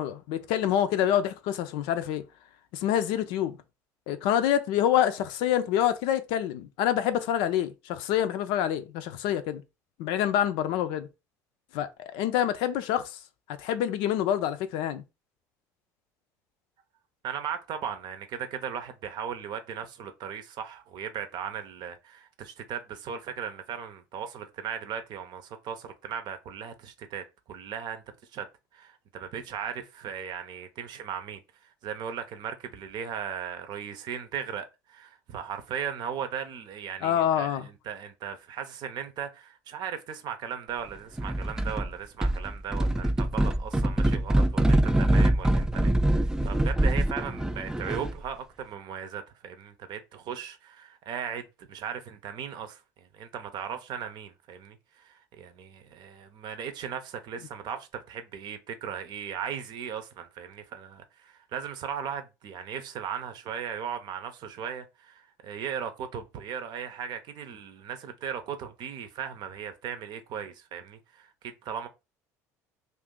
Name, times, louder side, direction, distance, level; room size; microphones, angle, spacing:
voice 1, 0.0-2.2 2.7-3.6 4.1-9.6 10.0-11.1 11.7-13.2 13.6-15.0 37.0-37.7, left 10 dB, 70° left, 0.4 m, -26 dB
voice 2, 17.2-28.0 28.3-28.5 28.7-31.4 31.8-71.9, right 8 dB, 55° right, 0.7 m, -37 dB
sound 1, 41.2-41.9 42.2-48.2, right 1 dB, 5° right, 0.4 m, -24 dB
2.6 x 2.5 x 3.7 m
hypercardioid pair, 75°, 8 cm